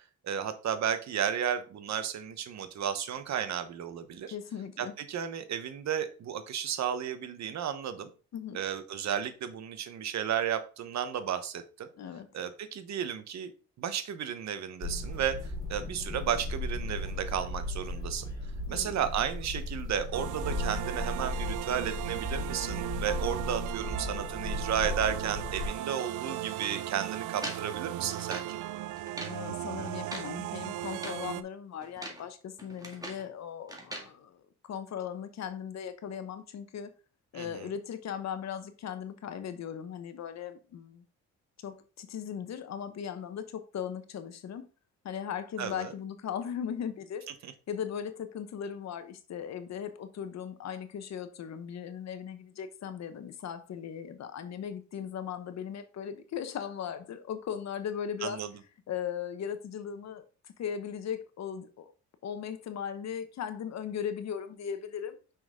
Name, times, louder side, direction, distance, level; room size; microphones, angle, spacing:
voice 1, 0.2-4.3 4.8-8.1 8.5-11.9 12.3-13.5 13.8-18.3 18.7-28.6 37.3-37.7 45.6-45.9 58.2-58.5, right 8 dB, 65° right, 1.0 m, -33 dB
voice 2, 4.3-4.9 8.3-8.6 12.0-12.3 18.7-19.0 29.3-36.9 37.3-41.0 41.6-44.7 45.0-47.2 47.7-58.4 58.9-61.9 62.2-65.2, left 8 dB, 60° left, 1.0 m, -38 dB
sound 1, 14.8-25.7, left 2 dB, 15° left, 2.8 m, -36 dB
sound 2, 20.1-31.4, right 14 dB, 85° right, 0.5 m, -37 dB
sound 3, 27.4-28.5 29.0-29.4 29.9-30.3 30.8-31.3 31.8-32.3 32.6-33.3 33.7-34.1, right 1 dB, 10° right, 1.9 m, -42 dB
5.9 x 5.6 x 3.7 m
cardioid pair, 90°, 30 cm